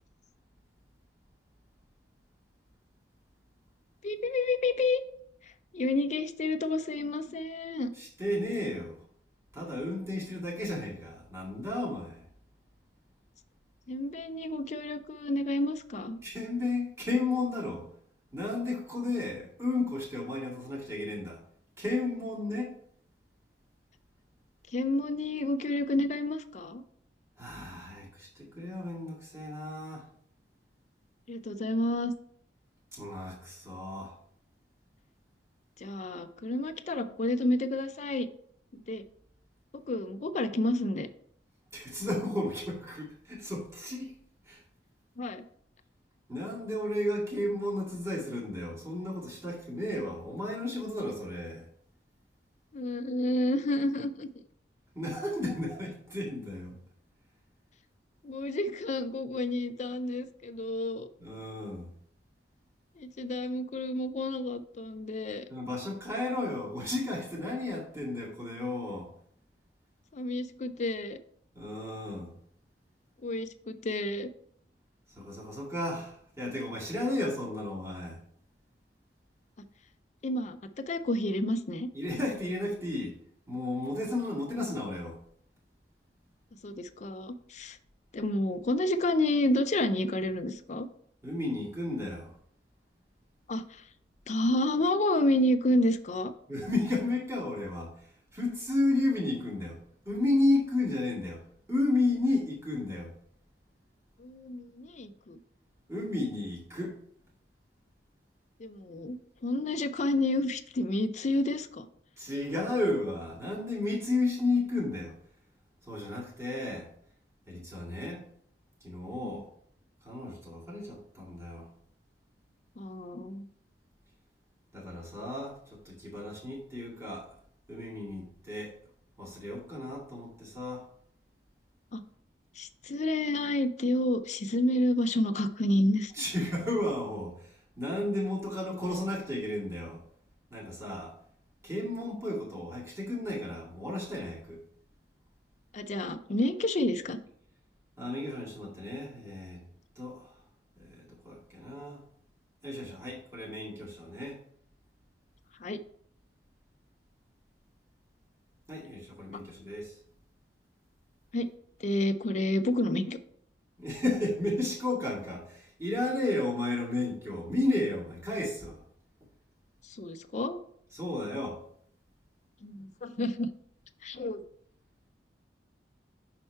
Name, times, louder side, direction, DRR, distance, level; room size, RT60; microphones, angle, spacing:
voice 1, 4.0-5.0 5.4-7.9 13.9-16.2 24.7-26.8 31.3-32.1 35.8-38.3 38.7-39.0 39.7-41.1 45.2-45.4 52.7-54.3 58.2-61.1 63.0-65.4 70.1-71.2 73.2-74.3 80.2-81.9 86.6-87.8 88.1-90.9 93.5-93.8 94.3-96.3 104.2-105.4 108.6-111.9 119.2-119.4 122.8-123.4 131.9-132.0 132.6-136.1 145.7-147.2 155.6-155.8 161.3-161.5 161.8-163.2 169.8-170.6 172.6-173.5 174.0-174.4, left 1 dB, 45° left, 10 dB, 0.5 m, -30 dB
voice 2, 8.0-9.0 9.5-12.2 16.2-17.9 18.3-21.4 21.8-22.7 27.4-30.0 32.9-34.1 41.7-44.1 44.5-44.6 46.3-51.6 55.0-56.8 61.2-61.9 65.5-69.1 71.5-72.3 75.2-78.2 81.9-83.2 83.5-85.2 91.2-92.3 96.5-97.9 98.3-99.8 100.1-101.4 101.7-103.1 105.9-107.0 112.2-115.1 115.9-116.9 117.5-118.2 118.8-119.5 120.0-121.7 124.7-127.2 127.7-128.7 129.2-130.8 136.1-137.4 137.8-140.0 140.5-141.1 141.6-144.6 148.0-149.6 150.0-150.3 150.8-152.0 152.6-154.4 158.7-159.9 163.8-168.8 170.9-171.6, left 2 dB, 15° right, -4 dB, 2.0 m, -33 dB
5.9 x 4.4 x 4.4 m, 0.64 s
head